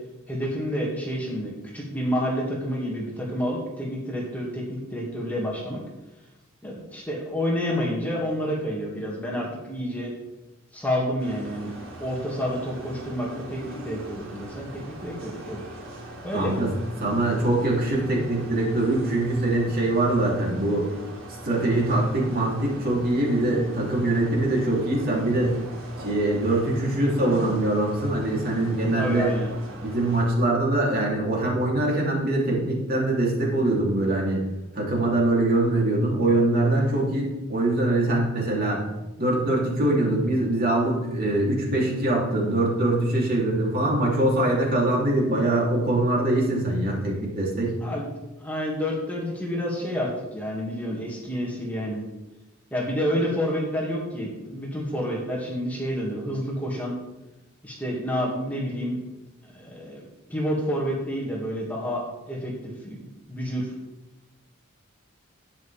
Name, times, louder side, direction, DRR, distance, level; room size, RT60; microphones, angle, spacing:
voice 1, 0.3-5.8 6.6-10.2 10.7-11.7 12.0-15.6 16.2-16.6 17.0-17.2 28.9-29.5 47.8-48.1 48.4-52.0 52.7-57.0 57.6-59.0 59.5-63.7, equal, 10° left, -4 dB, 2.3 m, -29 dB
sound 1, 11.2-30.3, right 1 dB, 75° right, 3.0 m, -41 dB
voice 2, 16.3-16.7 17.0-20.9 21.4-25.5 26.0-29.3 29.8-34.4 34.7-38.8 39.2-47.8, right 1 dB, 50° right, -3 dB, 3.4 m, -23 dB
12.0 x 9.6 x 3.6 m, 1.0 s
head